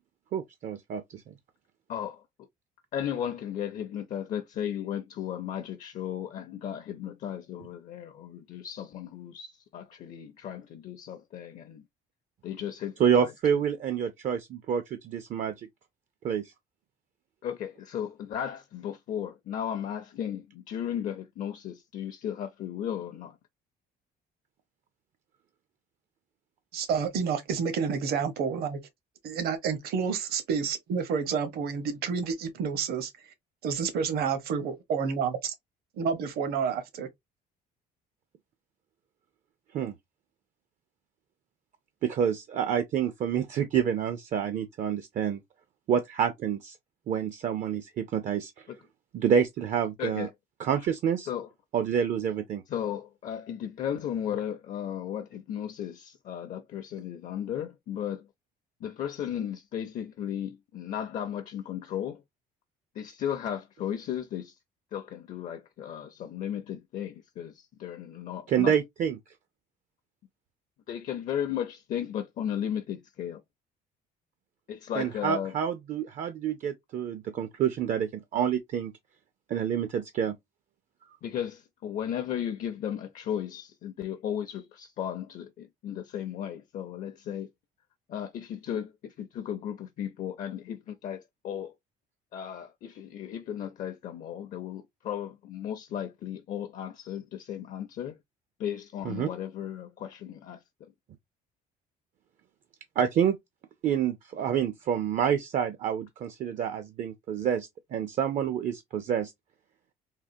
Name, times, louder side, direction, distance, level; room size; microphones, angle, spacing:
voice 1, 0.3-1.2 13.0-15.5 16.2-16.5 39.7-40.0 42.0-45.4 45.9-46.8 47.1-48.5 49.1-50.3 50.6-51.3 51.7-52.6 68.5-69.1 75.0-78.9 79.5-80.4 99.0-99.3 103.0-103.4 103.8-109.3, right 8 dB, 50° right, 0.5 m, -28 dB
voice 2, 1.9-2.2 2.9-11.8 12.4-13.6 17.4-23.4 48.7-48.8 50.0-50.3 50.7-50.9 51.3-51.5 52.7-58.3 58.8-62.2 62.9-64.6 64.9-68.7 70.9-73.4 74.7-75.5 81.2-87.5 88.1-91.7 92.3-98.2 98.6-100.6, left 9 dB, 50° left, 0.5 m, -35 dB
voice 3, 26.7-28.8 29.2-33.1 33.6-35.5 36.0-37.1, right 6 dB, 65° right, 0.9 m, -29 dB
3.6 x 2.4 x 2.6 m
cardioid pair, 135°, 17 cm